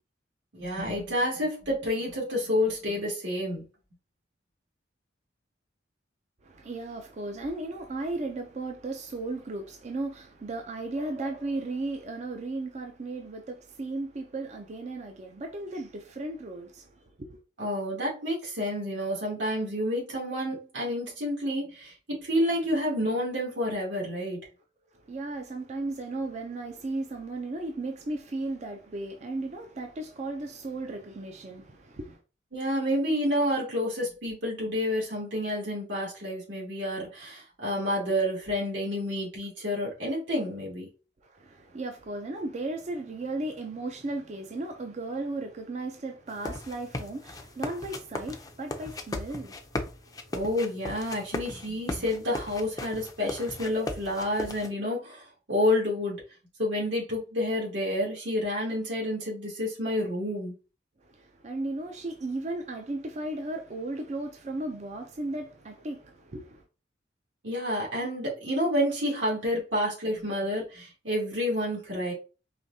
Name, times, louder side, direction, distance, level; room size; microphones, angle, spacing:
voice 1, 0.5-3.7 17.6-24.4 32.5-40.9 50.3-56.2 56.6-60.5 67.4-72.1, left 1 dB, 80° right, 2.4 m, -29 dB
voice 2, 6.4-17.4 24.9-32.2 41.2-50.4 61.0-66.6, right 2 dB, 40° right, 0.5 m, -35 dB
sound 1, 46.3-54.7, left 2 dB, 20° left, 0.5 m, -37 dB
4.9 x 3.2 x 2.7 m
head